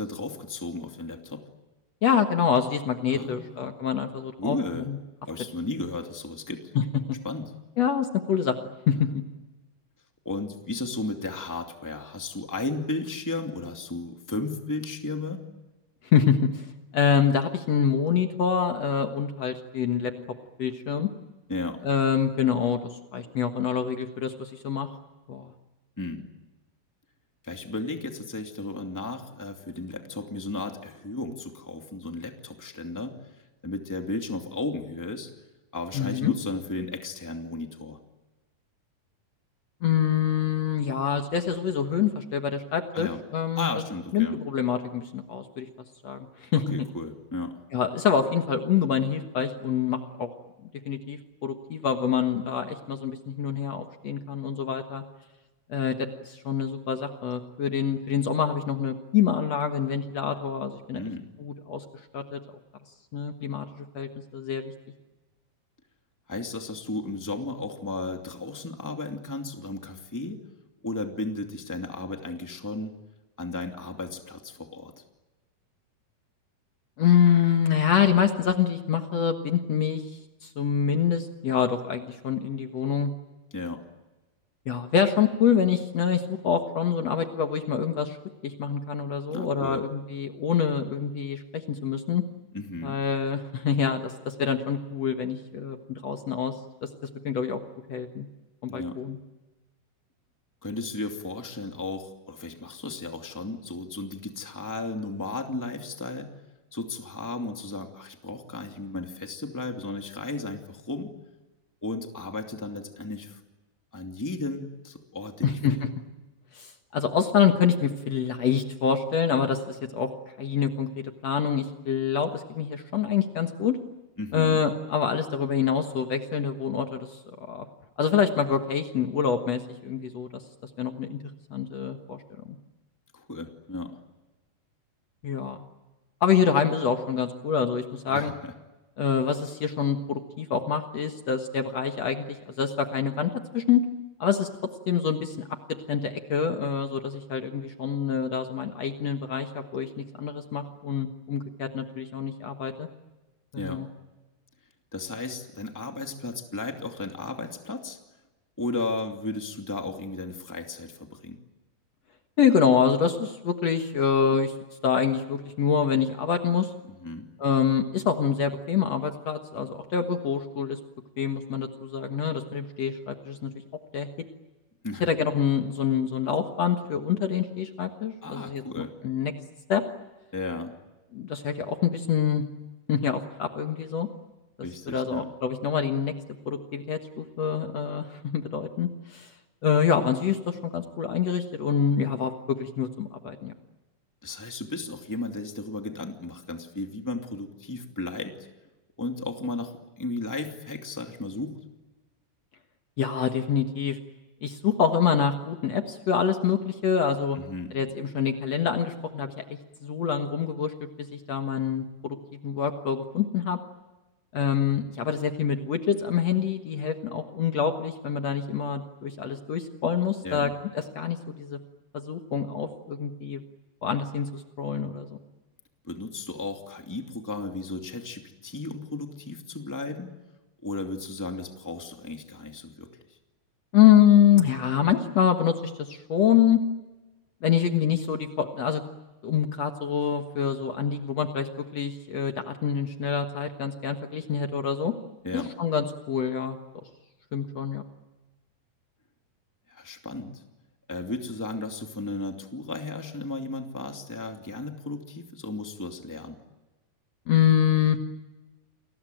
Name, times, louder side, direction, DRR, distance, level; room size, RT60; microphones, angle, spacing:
voice 1, 0.0-1.5 3.1-3.7 4.4-4.9 5.3-6.7 7.2-7.4 10.2-15.4 21.5-21.8 26.0-26.3 27.4-33.2 33.6-35.3 35.7-38.0 42.9-43.2 43.6-44.4 46.5-47.6 60.9-61.3 66.3-70.4 70.8-72.9 73.4-75.1 83.5-83.8 89.3-89.8 92.5-93.0 98.7-99.0 100.6-106.3 106.7-111.1 111.8-113.4 113.9-115.8 124.2-124.6 133.1-134.0 138.1-138.5 153.6-153.8 154.9-158.0 158.6-161.4 167.0-167.3 174.8-175.1 178.2-178.9 180.3-180.7 184.6-185.3 194.2-198.4 199.0-201.6 207.3-207.7 220.2-220.5 225.8-230.1 230.6-233.0 245.2-245.5 249.7-250.4 250.9-256.4, left 2 dB, 5° left, 4 dB, 2.0 m, -34 dB
voice 2, 2.0-5.0 6.8-6.9 7.8-8.6 8.9-9.1 16.1-16.7 16.9-20.1 20.6-21.1 21.8-22.8 23.1-24.9 25.3-25.5 35.9-36.3 39.8-43.7 44.1-45.7 46.0-46.8 47.7-50.3 50.9-55.0 55.7-61.0 61.4-61.8 62.1-62.4 63.1-64.7 77.0-80.0 80.4-83.1 84.7-88.2 88.4-92.2 92.8-96.5 96.8-96.9 97.2-97.6 97.9-98.3 98.6-99.2 115.4-115.9 116.5-120.1 120.4-123.8 124.3-127.1 127.5-127.7 128.0-130.4 130.8-131.2 131.5-132.2 135.2-135.6 136.2-138.3 139.0-143.8 144.2-144.5 144.9-145.4 145.9-152.9 153.5-153.9 162.4-164.5 164.8-166.7 167.4-170.8 171.2-173.5 173.9-174.1 175.0-179.3 179.7-179.8 181.1-182.4 182.9-184.1 184.6-186.1 186.5-189.3 189.6-193.5 203.0-204.0 204.4-207.4 207.7-210.7 211.0-212.2 212.4-213.6 214.3-220.5 220.7-221.6 221.9-223.4 223.8-225.2 233.7-236.6 237.4-238.8 239.2-244.9 245.3-246.6 247.3-247.8 257.3-258.0, left 8 dB, 60° left, 6 dB, 2.4 m, -26 dB
29.5 x 21.5 x 9.2 m, 1.1 s
omnidirectional pair, 3.8 m